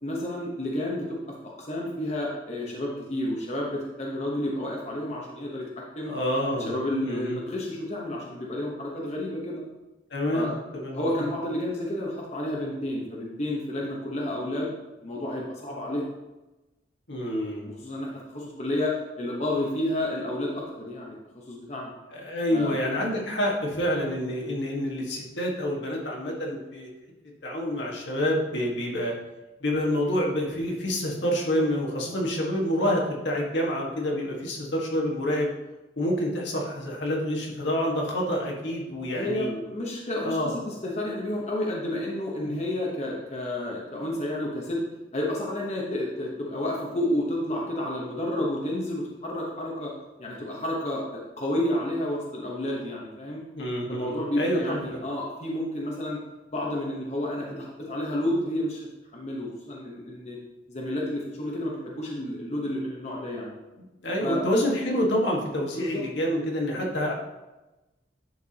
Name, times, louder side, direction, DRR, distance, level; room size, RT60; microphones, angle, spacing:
voice 1, 0.0-1.2 1.4-5.7 5.9-6.1 6.5-9.6 10.3-10.5 10.9-14.7 15.0-16.0 17.7-21.9 22.5-22.7 24.0-24.2 39.1-44.8 45.1-49.9 50.2-53.4 53.9-56.2 56.5-58.8 59.1-60.4 60.7-63.5 64.2-64.4 65.7-66.0, left 1 dB, 35° left, -3 dB, 1.1 m, -30 dB
voice 2, 6.0-6.7 7.0-7.4 10.1-11.3 17.1-17.7 22.1-26.9 27.4-29.1 29.6-35.5 35.9-39.5 40.2-40.6 42.4-42.5 53.5-55.0 64.0-67.1, equal, 75° left, -2 dB, 1.6 m, -27 dB
10.5 x 4.7 x 2.9 m, 1.1 s
head